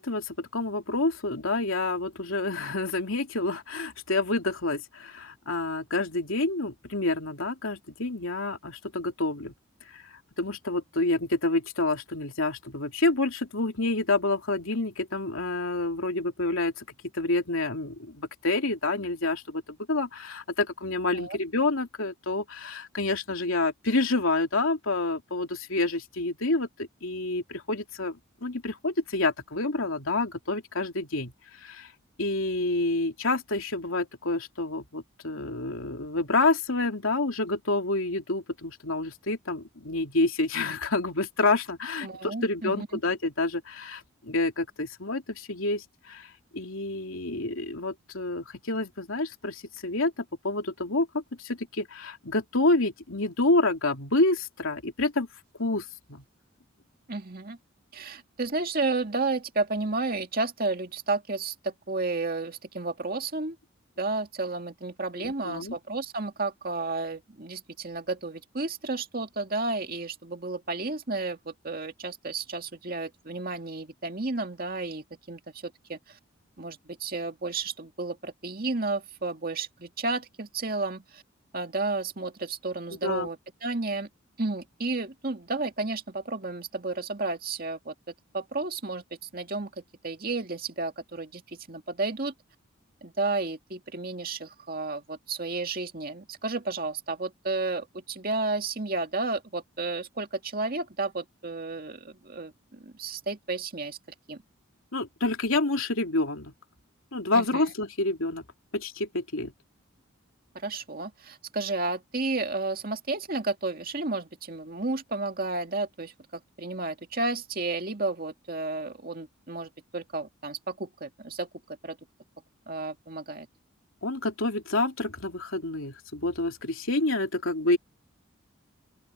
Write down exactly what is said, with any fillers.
по такому вопросу, да, я вот уже заметила, что я выдохлась. А, каждый день, ну, примерно, да, каждый день я а, что-то готовлю. Потому что вот я где-то вычитала, что нельзя, чтобы вообще больше двух дней еда была в холодильнике, там э, вроде бы появляются какие-то вредные м, бактерии, да, нельзя, чтобы это было. А так как у меня маленький ребенок, э, то, конечно же, я переживаю, да, по поводу свежести еды, вот, и приходится, ну, не приходится, я так выбрала, да, готовить каждый день. И часто еще бывает такое, что вот э, выбрасываем, да, уже готовую еду, потому что она уже стоит там дней десять, как бы страшно не то, что Мгм, ребенку мгм. дать, а даже э, как-то и самой это все есть. И вот э, хотелось бы, знаешь, спросить совета по поводу того, как вот все-таки готовить недорого, быстро и при этом вкусно. Мгм. Ты знаешь, э, да, я тебя понимаю, и часто люди сталкиваются с такой, э, с таким вопросом. Да, в целом это не проблема, а с Мгм. вопросом, как а, действительно готовить быстро что-то, да, и чтобы было полезно. Вот э, часто сейчас уделяют внимание и витаминам, да, и каким-то все-таки, может быть, э, больше, чтобы было протеинов, э, больше клетчатки в целом, а, да, смотрят в сторону Да. здорового питания. И, ну, давай, конечно, попробуем с тобой разобрать э, вот этот вопрос. Может быть, найдем какие-то идеи для себя, которые действительно подойдут, да, и ты применишь их а, вот в своей жизни. Скажи, пожалуйста, а вот э, у тебя семья, да, вот э, сколько человек, да, вот э, э, м, состоит твоя семья из скольки? Ну, только я, муж и ребенок. Ну, два Мгм. взрослых и ребенок, почти пять лет. Хорошо. Скажи, а ты э, самостоятельно готовишь или, может быть, ему муж помогает, да, то есть вот как-то принимает участие, либо вот э, он, может быть, только вот там с покупкой, с закупкой продуктов пок- а, помогает? Он готовит завтрак на выходных. Суббота, воскресенье- это как бы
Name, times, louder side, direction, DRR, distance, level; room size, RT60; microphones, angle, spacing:
voice 1, 0.0-9.5 10.4-16.8 17.1-31.3 31.6-31.9 32.2-46.3 46.5-50.1 50.4-55.3 55.6-55.8 56.1-56.2 65.2-65.7 83.0-83.3 104.9-106.5 107.1-108.4 108.7-109.5 124.0-127.8, left 2 dB, 80° left, 2.8 m, -28 dB
voice 2, 42.0-42.9 57.1-57.6 57.9-63.6 64.0-76.2 76.6-81.2 81.5-84.1 84.4-87.9 88.3-89.0 89.3-89.7 90.0-92.3 93.0-104.0 104.3-104.4 107.3-107.6 110.5-122.0 122.7-123.5, right 3 dB, 45° right, 2.1 m, -32 dB
open air
head